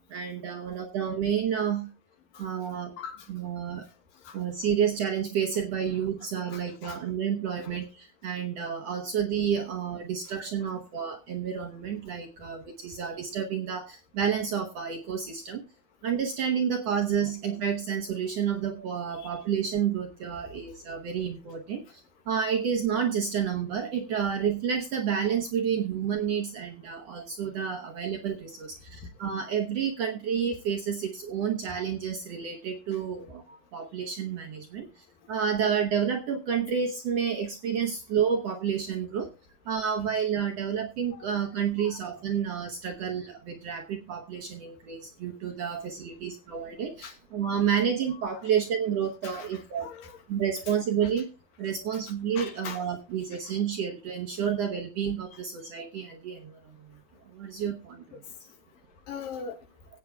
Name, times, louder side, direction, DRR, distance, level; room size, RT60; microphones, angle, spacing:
voice 1, 0.1-1.9 2.4-2.9 3.3-3.9 4.3-15.6 16.0-22.0 22.3-39.3 39.6-49.9 50.3-51.3 51.6-56.6 57.3-58.0, right 7 dB, 70° right, 3 dB, 1.6 m, -30 dB
voice 2, 2.9-3.3 4.2-4.4 6.2-7.0 7.6-7.7 10.6-10.8 17.2-17.6 19.1-19.4 29.0-29.1 32.9-33.0 41.1-42.3 47.0-47.2 48.3-48.7 49.2-50.2 50.7-50.8 51.0-51.1 51.9-52.9 53.3-53.6 55.3-55.4 58.1-58.2 59.1-59.6, left 6 dB, 80° left, 4 dB, 3.5 m, -44 dB
23.5 x 8.4 x 2.3 m, 0.30 s
omnidirectional pair, 4.0 m